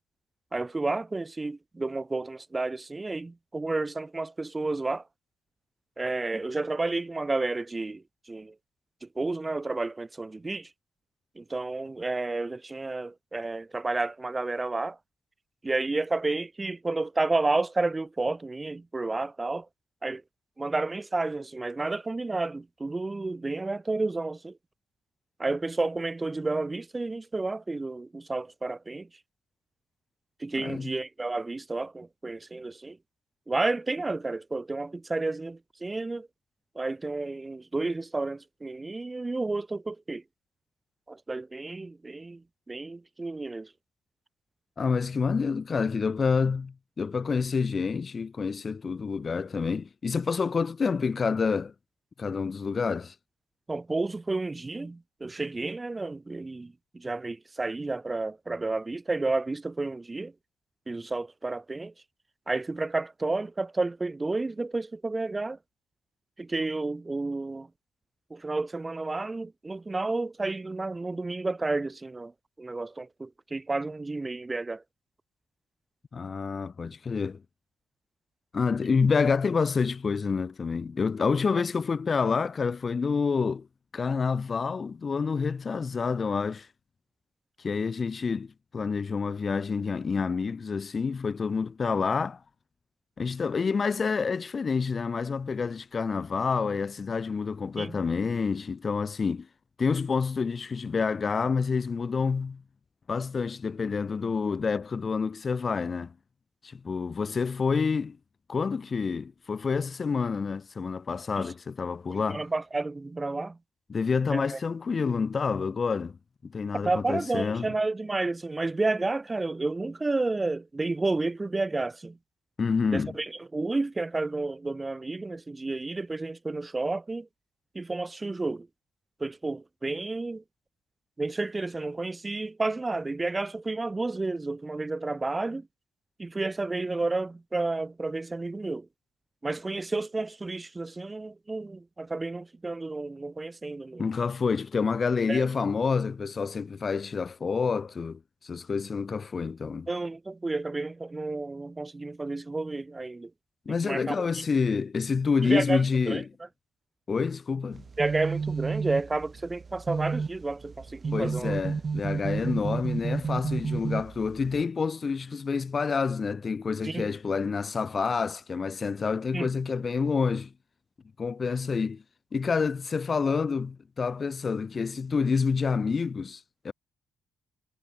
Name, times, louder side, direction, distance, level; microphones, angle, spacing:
voice 1, 0.5-5.0 6.0-8.0 8.3-8.5 9.2-10.7 11.4-15.0 15.6-19.7 20.0-20.2 20.6-24.5 25.4-29.1 30.4-33.0 33.5-36.3 36.8-40.2 41.1-42.4 42.7-43.7 53.7-60.3 60.9-61.9 62.5-65.6 66.4-67.7 68.3-72.3 72.6-74.8 97.8-98.0 111.4-111.5 112.3-113.6 114.3-114.6 116.8-122.2 122.9-127.3 127.7-128.7 129.2-130.4 131.2-135.7 136.2-138.9 139.4-144.0 145.3-145.5 149.9-153.3 153.8-154.3 155.4-156.2 158.0-161.6 166.8-167.1 169.3-169.5, right 3 dB, 20° right, 5.8 m, -31 dB
voice 2, 30.6-31.0 44.8-51.7 52.2-53.1 76.1-77.4 78.5-83.7 83.9-86.7 87.6-92.4 93.2-99.5 99.8-102.6 103.1-106.1 106.6-108.2 108.5-112.5 113.9-116.2 116.4-117.7 122.6-123.2 144.0-149.9 153.6-156.3 157.1-157.8 161.1-170.5 171.2-172.0 172.3-176.7, left 5 dB, 35° left, 5.1 m, -28 dB
sound 1, 157.7-164.6, right 5 dB, 35° right, 3.5 m, -31 dB
cardioid pair, 90°, 0 cm